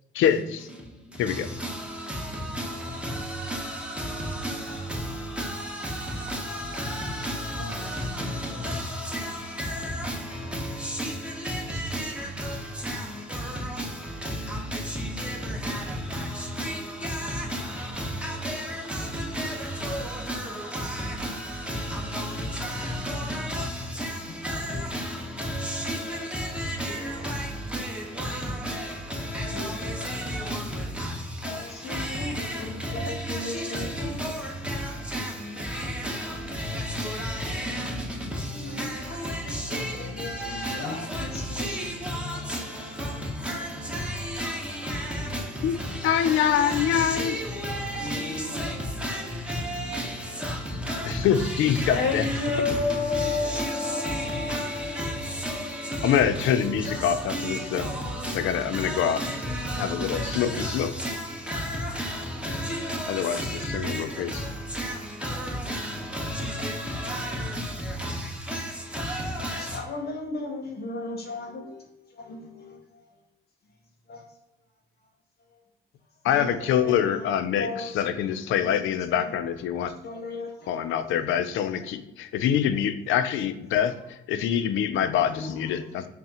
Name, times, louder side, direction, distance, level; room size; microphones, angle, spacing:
voice 1, 0.2-0.7 1.2-1.5 45.6-45.7 46.0-47.3 51.0-52.3 56.0-57.9 58.3-59.2 59.8-60.9 63.1-63.4 63.7-64.3 76.2-79.9 80.7-83.9 84.3-86.1, left 9 dB, 80° left, 0.4 m, -25 dB
voice 2, 0.8-69.8, equal, 5° right, 0.9 m, -32 dB
voice 3, 31.5-34.3 38.5-41.6 48.0-48.7 51.9-57.1 69.6-73.0 74.1-74.3 76.3-77.9 78.2-78.3 78.6-78.8 79.1-79.3 79.7-81.1 81.8-81.9 85.3-85.9, left 3 dB, 55° left, 0.7 m, -34 dB
5.5 x 2.0 x 2.8 m
cardioid pair, 90°, 20 cm